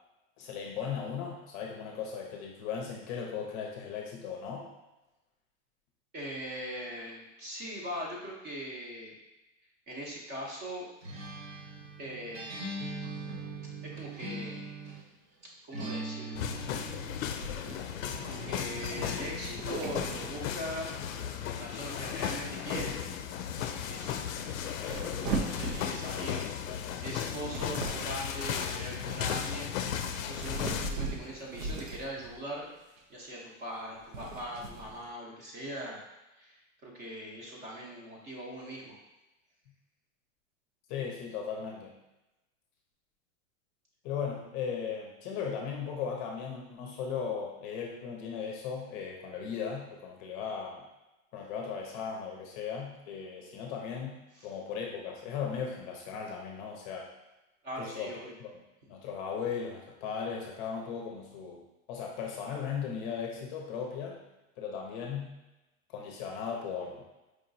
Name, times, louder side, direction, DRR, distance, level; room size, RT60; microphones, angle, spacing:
voice 1, 0.4-4.7 40.9-41.9 44.0-50.8 51.3-57.1 57.8-58.1 58.4-58.5 58.9-61.6 61.9-64.2 64.6-65.3 65.9-67.0, left 6 dB, 40° left, 0 dB, 0.6 m, -37 dB
voice 2, 6.1-9.2 9.9-10.9 12.0-12.9 13.9-14.8 15.6-16.5 18.0-20.9 21.4-23.0 23.9-24.2 24.8-26.5 27.0-32.7 33.1-36.0 36.4-39.0 54.3-54.5 57.6-58.3, equal, 25° right, -2 dB, 0.7 m, -41 dB
Acoustic guitar, 11.0-15.1 15.7-17.3, right 2 dB, 50° right, 1.1 m, -40 dB
sound 1, 16.4-30.9, left 8 dB, 90° left, 0.5 m, -35 dB
sound 2, 17.4-20.7 21.0-21.5 21.9-22.2 22.7-23.2 24.0-24.4 24.8-26.2 26.7-26.9 27.3-28.3 29.1-29.3 29.8-32.4 33.0-33.3 33.9-35.1, right 4 dB, 85° right, 0.8 m, -39 dB
4.8 x 2.9 x 2.6 m, 1.0 s
supercardioid pair, 145°, 39 cm